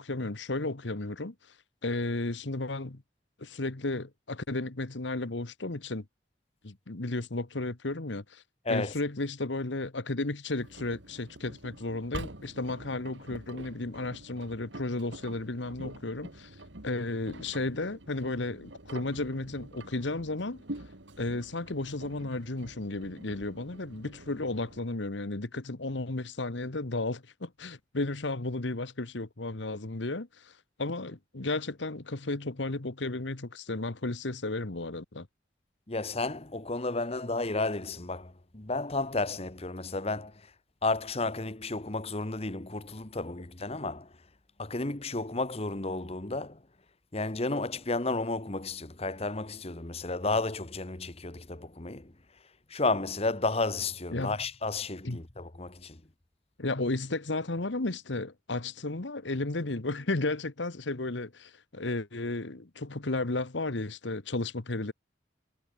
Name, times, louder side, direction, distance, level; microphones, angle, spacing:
voice 1, 0.0-1.3 1.8-3.0 3.4-6.0 6.6-8.4 8.7-16.5 16.8-20.6 21.2-30.5 30.8-35.3 54.1-54.4 55.0-55.2 56.6-64.9, left 2 dB, 85° left, 1.5 m, -33 dB
Engine, 10.6-24.8, right 1 dB, 85° right, 3.0 m, -46 dB
voice 2, 35.9-40.3 40.8-44.1 44.6-46.6 47.1-52.1 52.7-56.0, left 3 dB, 35° left, 1.4 m, -32 dB
head